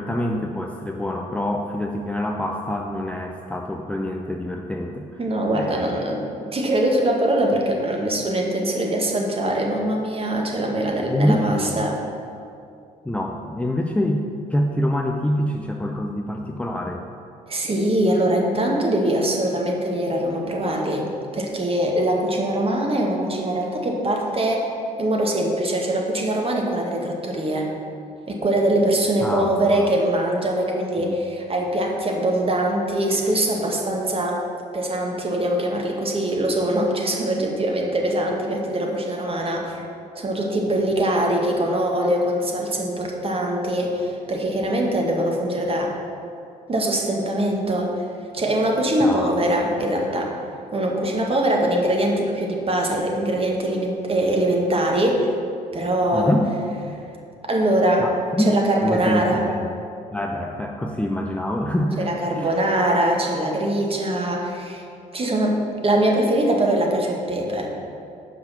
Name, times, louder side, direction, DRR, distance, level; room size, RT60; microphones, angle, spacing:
voice 1, 0.0-5.2 5.5-6.0 11.1-11.8 13.0-14.2 14.5-17.0 29.2-29.9 31.0-31.1 49.0-49.3 56.1-56.5 58.0-58.5 58.8-59.7 60.1-62.1 62.3-62.5, left 1 dB, 5° left, 2 dB, 0.6 m, -25 dB
voice 2, 5.2-12.0 17.5-24.7 25.0-27.7 28.3-34.4 34.7-39.8 40.2-45.9 46.7-47.9 48.3-50.3 50.7-55.3 55.7-56.3 57.5-58.1 58.4-59.4 62.0-64.8 65.1-65.6 65.8-67.7, right 1 dB, 30° right, 0 dB, 1.8 m, -22 dB
9.9 x 5.8 x 5.7 m, 2.5 s
figure-of-eight pair, 50°, 20 cm